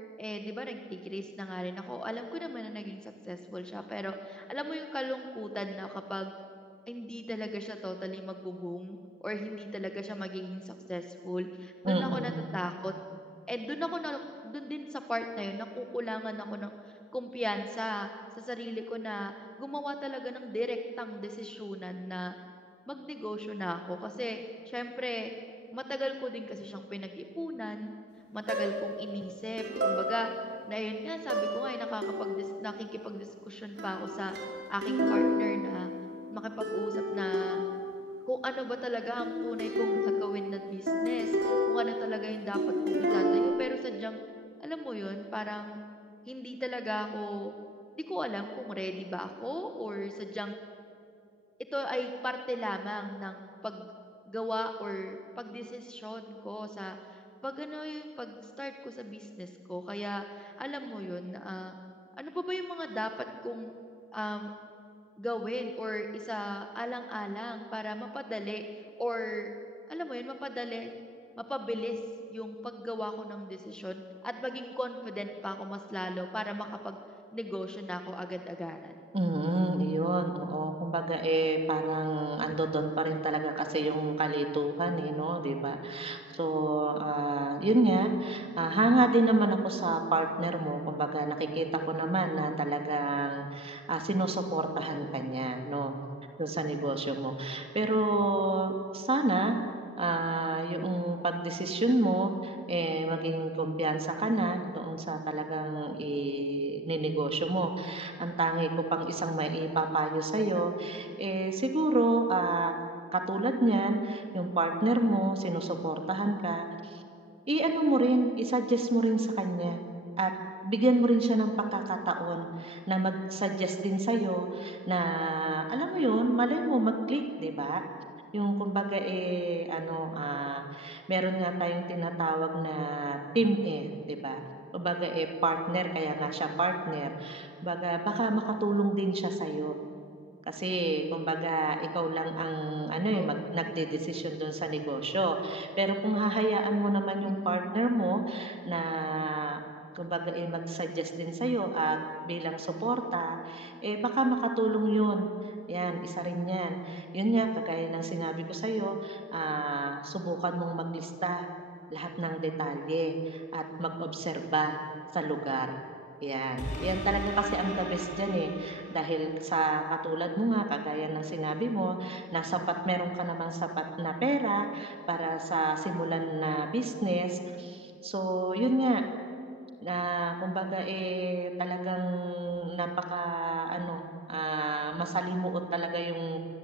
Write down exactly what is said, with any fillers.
eh, 'di ba nag-decrease na nga rin ako. Alam ko naman na naging successful siya pero alam mo yung kalungkutan na kapag hindi talaga siya totally magbo-boom or hindi talaga siya magiging successful, dun ako Mm. natatakot. And dun ako na dun din sa part na yun nakukulangan ako ng kumpiyansa sa sarili ko na gumawa talaga ng direktang desisyonan na magnegosyo na ako. Kasi siyempre matagal ko din kasi siyang pinag-ipunan, matagal kong inisip. Kumbaga na yun nga sabi ko nga, eh, nakakapagdis nakikipagdiskusyon pa ako sa aking partner na makipag-usap na kung ano ba talaga ang tunay kong gagawin na business, kung ano talaga yung dapat kong itatayo. Pero sadyang, alam mo yun, parang hindi talaga ako, di ko alam kung ready ba ako or sadyang ito ay parte lamang ng paggawa or pagdesisyon ko sa pag-ano yung pag-start ko sa business ko. Kaya alam mo yun, ah, ano pa ba yung mga dapat kong um, gawin or isaalang-alang para mapadali or alam mo yun, mapadali, mapabilis yung paggawa ko ng desisyon at maging confident pa ako mas lalo para makapagnegosyo na ako agad-agaran. Hmm, iyon, oo. Kumbaga, eh, parang andodo'n pa rin talaga kasi yung kalituhan, eh, 'no, 'di ba? So, ah, yun nga, ah, hanga din naman ako sa partner mo. Kumbaga nakikita ko naman na talagang, ah, sinusuportahan ka niya 'no, dun sa negosyo mo. Pero sana, ah, yoong pagdesisyon mo, eh, maging kumpiyansa ka na doon sa talagang ininegosyo mo. Ang tangi ko pang isang maipapayo sa'yo, eh, siguro, ah, katulad niyan, yung partner mo sinusuportahan ka, i-ano mo rin, i-suggest mo rin sa kanya at bigyan mo rin siya ng pagkakataon na mag-suggest din sa'yo na alam mo yun, malay mo mag-click, 'di ba? Yung kumbaga, eh, ano, ah, meron nga tayong tinatawag na team, eh, 'di ba? Kumbaga, eh, partner kaya nga siya partner. Kumbaga baka makatulong din siya sa'yo. Kasi kumbaga ikaw lang ang ano, eh, mag nagdedesisyon dun sa negosyo. Pero kung hahayaan mo naman yung partner mo na kumbaga, eh, mag-suggest din sa'yo at bilang suporta, eh, baka makatulong yun. 'Yan, isa rin 'yan. Yun nga, kagaya ng sinabi ko sa'yo, ah, subukan mong maglista lahat ng detalye at mag-obserba sa lugar, 'yan. 'Yan talaga kasi ang the best diyan, eh, dahil sa katulad mo nga, kagaya ng sinabi mo na sapat meron ka namang sapat na pera para sa simulan na business. So, yun nga, na kumbaga, eh, talagang napaka-ano, ah, masalimuot talaga yung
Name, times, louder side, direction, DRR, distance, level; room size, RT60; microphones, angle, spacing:
voice 1, 0.2-6.3 6.9-12.9 13.5-18.1 18.4-22.3 22.9-24.4 24.6-25.3 25.7-27.9 28.3-34.4 34.7-35.9 36.3-37.6 38.3-42.6 42.8-44.2 44.6-45.8 46.3-47.5 48.0-50.5 51.7-53.9 54.3-61.8 62.2-63.7 64.1-64.5 65.2-68.6 69.0-69.5 69.9-70.9 71.4-72.0 72.3-77.0 77.3-79.0 143.1-143.6 147.2-147.7, equal, 5° left, 5 dB, 1.6 m, -37 dB
voice 2, 11.8-12.4 79.1-95.9 96.4-99.6 100.0-112.7 113.1-117.0 117.5-119.8 120.2-120.3 120.6-127.8 128.3-134.4 134.7-139.8 140.5-149.6 149.9-152.0 152.2-161.5 161.9-164.8 165.1-165.8 166.2-179.0 179.8-186.4, right 2 dB, 30° right, 6 dB, 2.6 m, -29 dB
sound 1, 28.5-29.0 29.6-30.6 31.3-31.7 32.0-32.6 33.8-36.3 36.6-38.0 39.2-42.3 42.5-43.4, equal, 60° right, 6.4 m, -30 dB
sound 2, 166.6-169.5 170.0-170.1, equal, 40° left, 6.2 m, -37 dB
26.0 x 24.0 x 9.3 m, 2.4 s
head